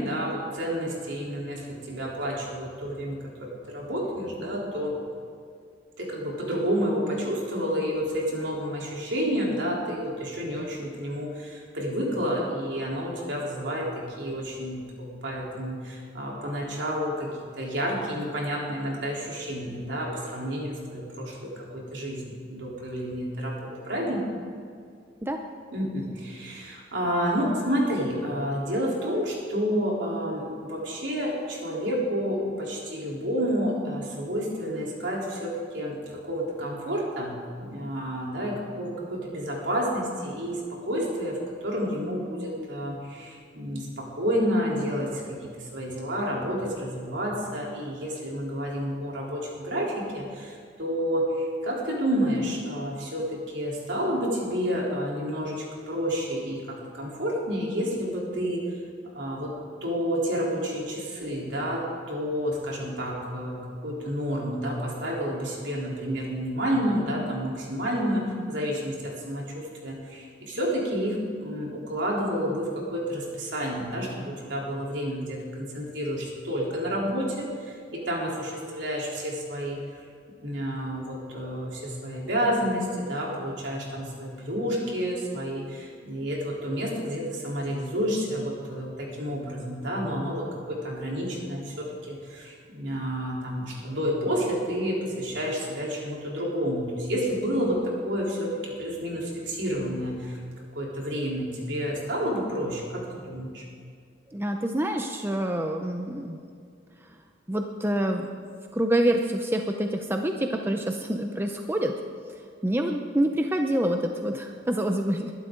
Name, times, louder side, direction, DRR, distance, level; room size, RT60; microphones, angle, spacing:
voice 1, 0.0-5.0 6.0-24.3 25.7-58.6 59.1-59.5 59.8-68.2 68.5-79.8 80.4-100.4 100.7-103.6, equal, 70° right, -3 dB, 3.6 m, -30 dB
voice 2, 104.3-106.4 107.5-108.3 108.7-111.9 112.6-115.3, right 1 dB, 10° right, 4 dB, 0.6 m, -26 dB
22.0 x 11.5 x 3.9 m, 2.3 s
head